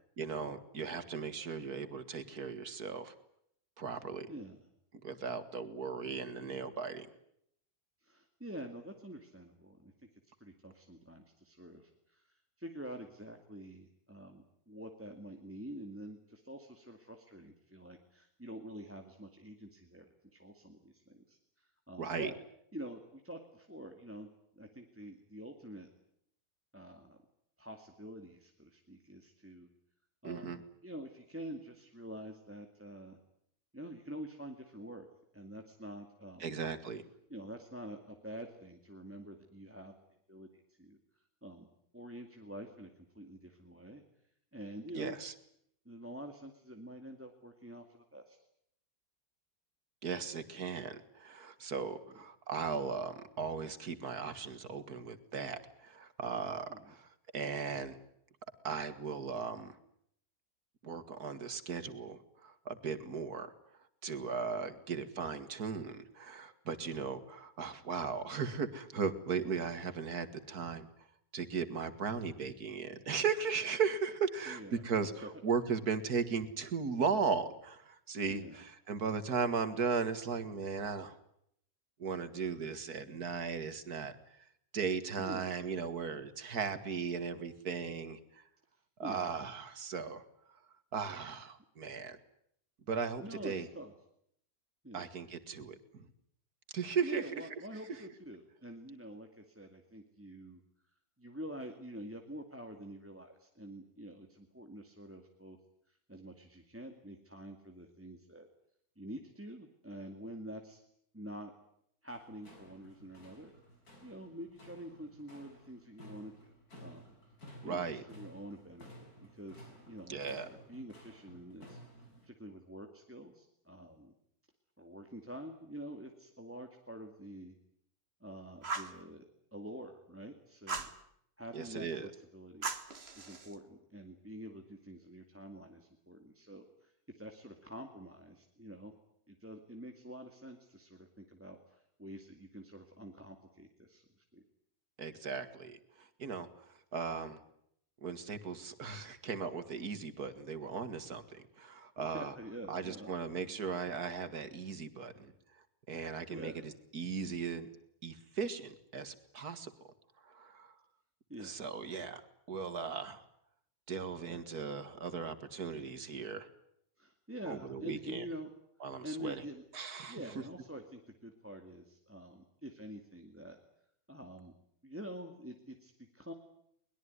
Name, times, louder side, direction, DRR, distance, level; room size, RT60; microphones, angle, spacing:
voice 1, 0.2-3.1 3.8-4.3 5.0-7.1 22.0-22.3 30.2-30.6 36.4-37.0 44.9-45.3 50.0-58.0 58.6-59.8 60.8-63.5 64.0-70.9 71.3-81.2 82.0-84.1 84.7-88.4 89.0-90.2 90.9-92.2 92.9-93.7 94.9-96.1 96.7-97.2 117.6-118.0 120.1-120.5 131.5-132.1 145.0-147.4 148.0-152.3 152.7-155.3 155.9-157.7 158.0-159.7 160.2-160.7 161.4-162.2 162.5-163.2 163.9-166.5 167.5-168.3 168.8-169.4 169.7-170.2, right 5 dB, 85° right, 11 dB, 2.4 m, -37 dB
voice 2, 4.3-4.6 8.0-22.4 22.7-24.3 24.6-25.9 26.7-27.2 27.6-29.7 30.2-30.5 30.8-33.2 33.7-35.1 35.3-36.6 37.3-39.9 40.3-41.0 41.4-41.7 41.9-42.9 43.1-44.0 44.5-45.2 45.9-48.4 56.7-56.9 64.6-64.7 74.5-74.8 75.2-75.3 78.3-78.6 85.2-85.6 89.0-89.3 93.2-93.9 94.8-95.0 97.0-100.6 101.2-105.6 105.9-108.5 109.0-110.8 111.1-111.5 112.0-113.5 114.0-116.5 116.8-117.0 117.6-124.1 124.8-127.5 128.2-129.2 129.5-130.9 131.4-132.7 133.2-138.9 139.3-144.0 144.3-144.4 152.0-153.1 156.0-156.6 161.3-161.7 164.3-164.6 167.0-168.5 169.0-169.6 170.1-173.6 174.1-174.5 174.8-176.3, right 1 dB, 10° right, 5 dB, 2.2 m, -47 dB
sound 1, 112.1-122.3, equal, 85° left, 6.2 m, -55 dB
Fire, 128.6-129.0 130.7-131.0 132.6-133.5, right 4 dB, 45° right, 1.8 m, -38 dB
22.5 x 21.0 x 9.6 m, 0.70 s
omnidirectional pair, 1.6 m